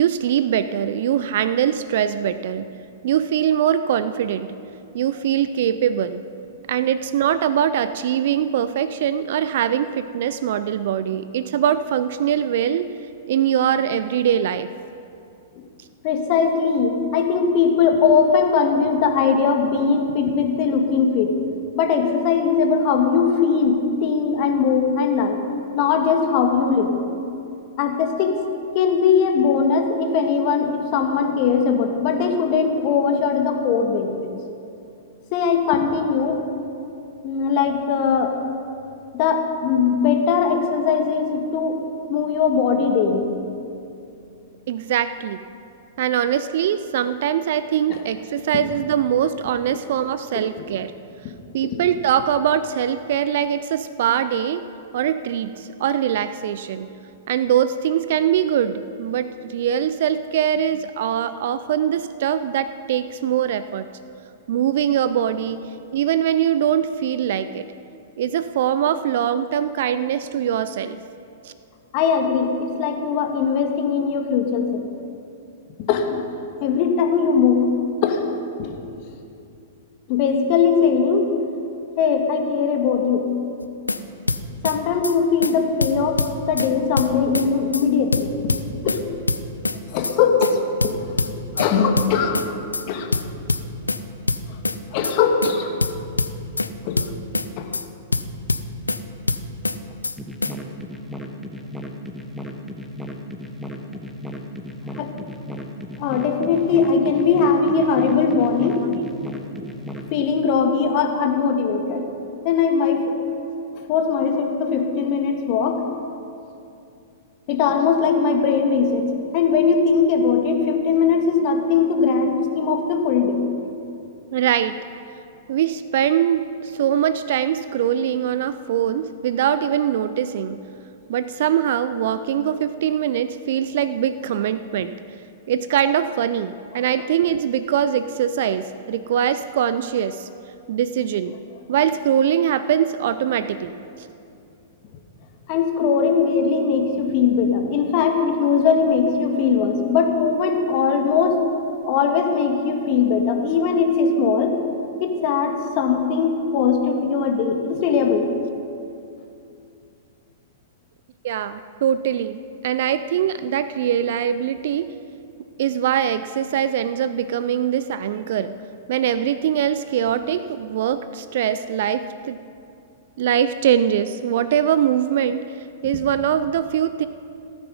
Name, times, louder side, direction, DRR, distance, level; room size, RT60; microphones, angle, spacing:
voice 1, 0.0-2.7 3.0-4.5 4.9-6.2 6.7-12.9 13.3-14.7 44.7-45.4 46.0-50.9 51.5-54.7 54.9-56.9 57.3-63.8 64.5-65.6 65.9-67.6 68.2-71.0 71.4-71.5 108.8-108.9 124.3-124.8 125.5-130.6 131.1-134.9 135.5-140.3 140.7-141.4 141.7-144.1 161.2-162.4 162.6-164.9 165.6-168.5 168.9-172.4 173.2-177.1, right 9 dB, 55° right, 13 dB, 0.4 m, -22 dB
voice 2, 16.0-21.3 21.7-25.4 25.7-26.9 27.8-28.4 28.7-34.3 35.3-36.4 37.2-38.3 39.1-41.8 42.1-43.3 47.9-48.0 50.4-50.5 51.6-51.8 71.9-74.8 75.9-76.2 76.6-77.7 78.0-78.8 80.1-81.3 82.0-83.3 84.6-86.2 86.5-88.5 88.8-89.0 89.9-90.7 91.2-92.5 92.8-93.1 94.9-95.7 96.9-97.0 97.6-97.7 105.0-105.1 106.0-108.9 110.1-112.0 112.4-113.1 113.9-115.8 117.5-123.4 145.5-151.4 151.9-154.6 155.0-158.3, left 6 dB, 45° left, 4 dB, 1.8 m, -20 dB
sound 1, 83.6-84.0 84.3-84.8 85.0-85.2 85.4-85.5 85.8-86.7 87.0-87.5 87.7-87.8 88.1-89.0 89.3-89.8 90.0-90.2 90.4-90.5 90.8-91.7 92.0-92.5 92.7-92.8 93.1-94.0 94.3-94.8 95.0-95.2 95.4-95.5 95.8-96.7 97.0-97.5 97.7-97.8 98.1-99.0 99.3-99.8 100.0-100.2 100.4-100.5, left 3 dB, 85° left, 0.6 m, -23 dB
sound 2, 100.2-110.1, left 1 dB, ahead, 1.3 m, -35 dB
16.5 x 9.6 x 5.5 m, 2.6 s
figure-of-eight pair, 105°, 0 cm